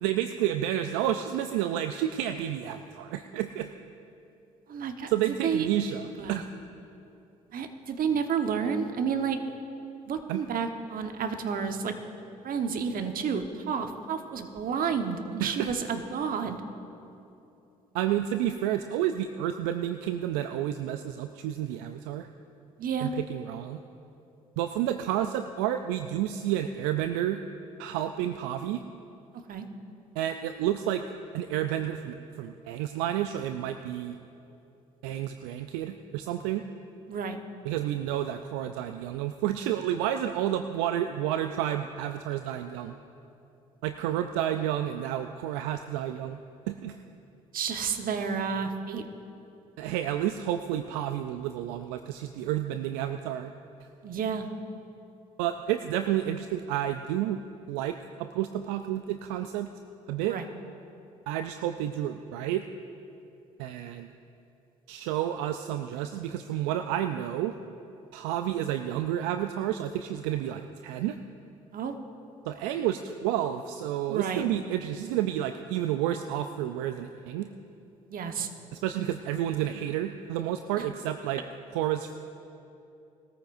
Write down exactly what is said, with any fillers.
They basically abandon her. Oh, she's missing a leg. She can't be the Avatar. Oh my god. So they did take they, Nisha. Did they never learn? I mean, like, looking back on Avatars, like, friends even, too. Toph. Toph was blind, and she was a god. I mean, to be fair, it's always the Earthbending Kingdom that always messes up choosing the Avatar. Yeah. And picking wrong. But from the concept art, we do see an Airbender helping Pavi. Okay. And it looks like an Airbender from, from Aang's lineage, so it might be Aang's grandkid or something. Right. Because we know that Korra died young, unfortunately. Why isn't all the water water tribe avatars dying young? Like Karuk died young, and now Korra has to die young. It's just their uh, fate. Hey, at least hopefully Pavi will live a long life because she's the earthbending avatar. Yeah. But it's definitely interesting. I do like a post-apocalyptic concept a bit. Right. I just hope they do it right and show us some justice, because from what I know, Pavi is a younger avatar, so I think she's gonna be like ten. Oh. So Aang was twelve, so right. It's gonna be interesting. She's gonna be like even worse off for wear than Aang. Yes. Especially because everyone's gonna hate her for the most part, except like Korra's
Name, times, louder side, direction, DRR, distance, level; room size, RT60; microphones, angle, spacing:
voice 1, 0.0-3.7 5.1-6.5 10.3-10.4 15.4-15.7 17.9-22.3 23.0-23.8 24.6-27.4 27.8-28.8 30.2-31.0 31.3-34.2 35.0-36.7 37.6-42.9 43.8-46.4 46.7-47.0 49.8-53.5 55.4-57.4 57.7-59.7 60.1-60.4 61.3-62.6 63.6-64.1 64.9-67.6 68.1-71.2 72.5-77.5 78.7-81.4 81.7-82.1, right 11 dB, 80° right, 8 dB, 0.5 m, -30 dB
voice 2, 4.7-5.7 6.2-6.4 7.5-9.4 10.1-11.9 12.4-16.6 22.8-23.1 29.5-29.6 37.1-37.4 47.5-49.0 54.0-54.5 60.3-60.5 71.7-71.9 74.1-74.4 78.1-78.5, right 6 dB, 55° right, 6 dB, 1.2 m, -30 dB
20.5 x 14.0 x 2.6 m, 2.8 s
hypercardioid pair, 55°, 18 cm